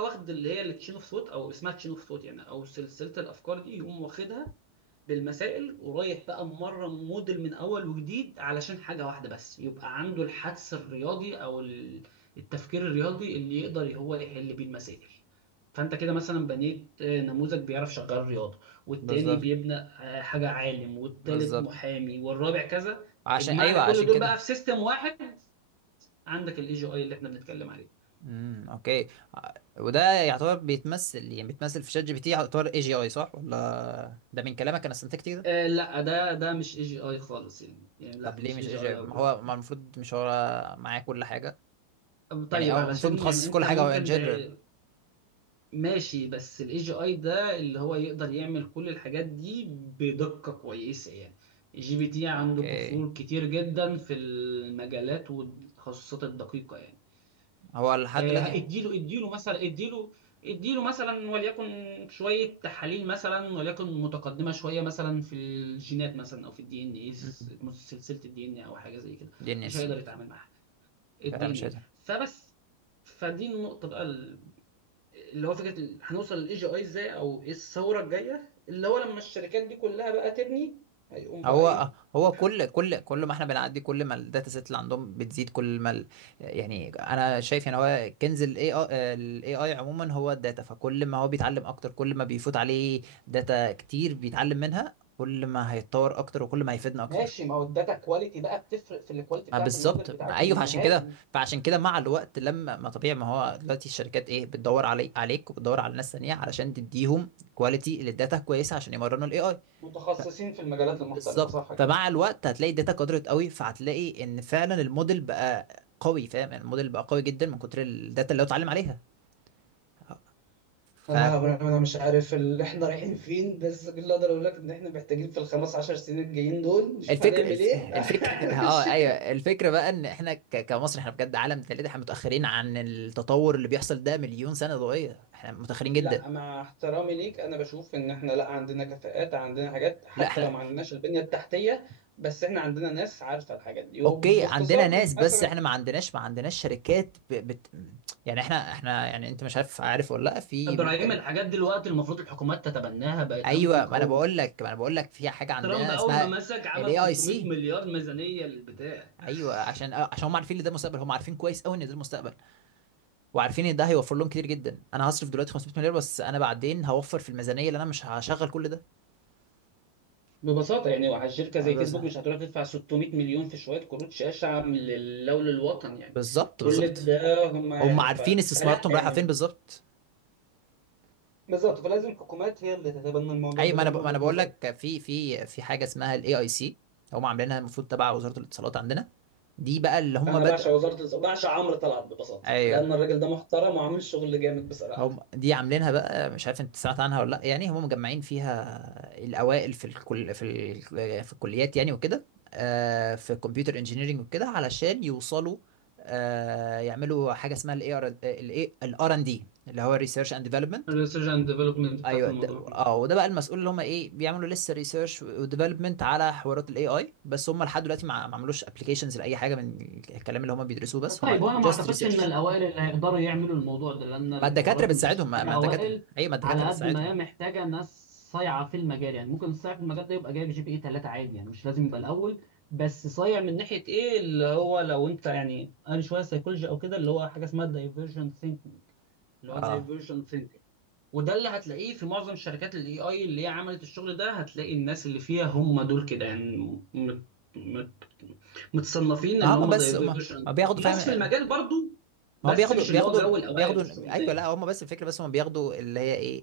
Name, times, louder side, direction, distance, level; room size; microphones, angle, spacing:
voice 1, 0.0-4.5 5.1-12.1 12.4-15.2 15.7-23.1 23.4-25.4 26.3-27.9 35.4-39.2 42.3-44.5 45.7-51.3 51.7-56.9 58.2-60.1 60.4-70.5 71.2-71.7 72.1-72.4 73.1-74.5 75.1-80.8 81.1-81.9 97.1-99.9 100.2-101.1 109.9-111.9 121.1-129.1 136.0-145.5 150.7-154.2 155.6-159.8 170.4-176.2 176.6-179.3 181.5-184.5 190.3-195.1 210.9-212.6 221.1-225.1 225.3-226.0 226.4-232.4 232.7-238.8 239.4-240.5 241.1-247.2 247.5-247.9 248.2-250.5 250.7-252.0 252.4-254.4, right 6 dB, 70° right, 1.7 m, -30 dB
voice 2, 19.0-19.4 21.2-21.6 23.3-24.3 28.2-35.5 38.2-41.5 42.5-44.4 52.3-53.0 57.7-58.6 67.2-67.5 69.4-70.0 71.3-71.8 81.4-94.9 95.2-97.1 99.5-101.0 101.3-107.3 107.6-109.6 111.4-111.5 111.8-115.7 116.0-119.0 121.1-121.6 127.1-136.2 140.2-140.5 144.2-148.0 148.3-150.9 153.4-156.3 156.7-157.5 159.2-162.3 163.3-168.8 171.6-172.0 176.2-176.8 177.8-179.8 183.6-186.7 187.1-189.1 189.6-190.7 192.4-192.8 195.0-202.2 202.5-205.6 206.0-210.8 212.0-222.1 224.3-225.8 226.2-226.9 239.5-239.9 249.4-250.2 250.5-251.2 252.4-256.4, right 11 dB, 85° right, 1.5 m, -28 dB
6.5 x 3.3 x 2.3 m
omnidirectional pair, 2.3 m